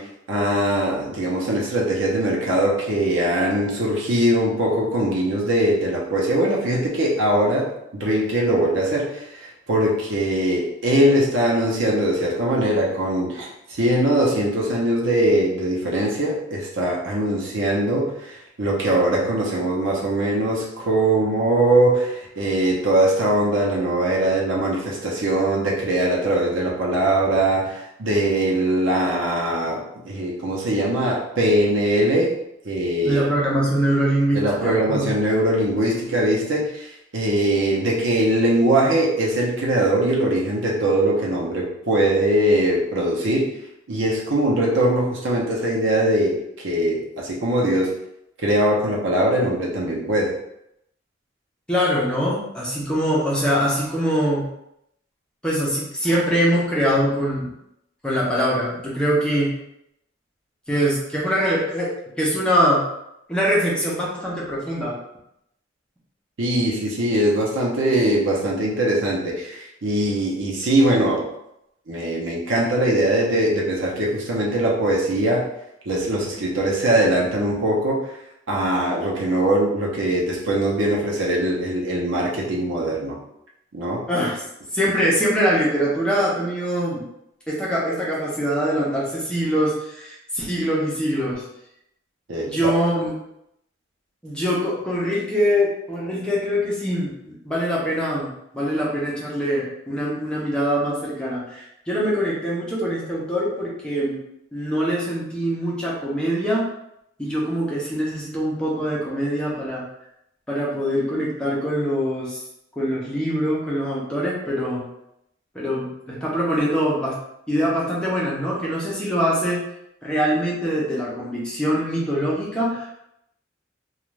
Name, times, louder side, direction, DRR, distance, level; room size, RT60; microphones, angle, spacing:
voice 1, 0.0-32.3 32.6-33.2 34.3-43.5 43.9-47.9 48.4-50.3 66.4-71.3 71.9-75.5 75.9-78.1 78.5-83.2 83.7-84.0 92.3-92.7, right 1 dB, 90° right, -3 dB, 0.7 m, -21 dB
voice 2, 33.0-35.1 51.7-54.5 55.4-57.5 58.0-59.5 60.7-61.9 62.2-62.8 63.3-64.9 84.1-84.4 84.7-87.0 87.5-91.4 92.4-93.1 94.2-104.2 104.5-106.6 107.2-109.8 110.5-112.4 112.8-114.8 115.5-117.1 117.5-119.6 120.0-123.0, equal, 5° left, -6 dB, 0.7 m, -23 dB
2.5 x 2.4 x 3.1 m, 0.80 s
head